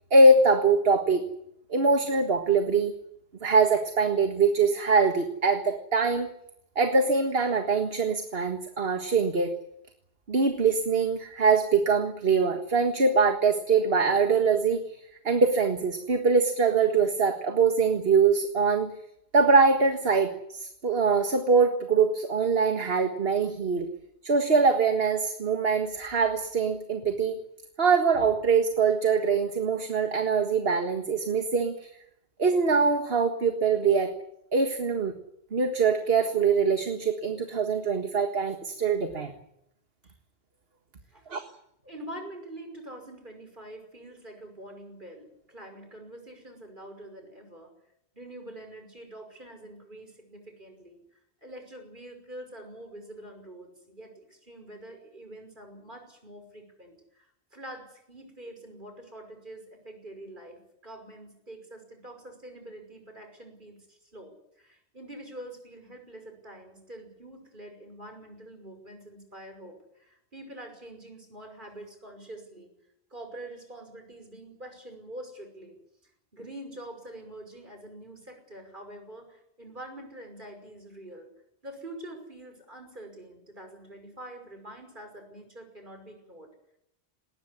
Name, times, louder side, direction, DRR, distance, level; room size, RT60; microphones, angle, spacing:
voice 1, 0.1-1.3 1.7-2.9 3.4-6.3 6.8-9.5 10.3-14.8 15.3-18.9 19.3-23.9 24.2-27.4 27.8-31.9 32.4-34.1 34.5-35.1 35.5-39.3 41.3-41.4, right 4 dB, 65° right, 6 dB, 1.9 m, -23 dB
voice 2, 41.8-47.7 48.1-51.0 51.4-57.3 57.5-72.7 73.1-75.8 76.3-81.3 81.6-86.5, right 1 dB, 50° right, 5 dB, 5.9 m, -45 dB
20.0 x 19.0 x 10.0 m, 0.77 s
omnidirectional pair, 1.1 m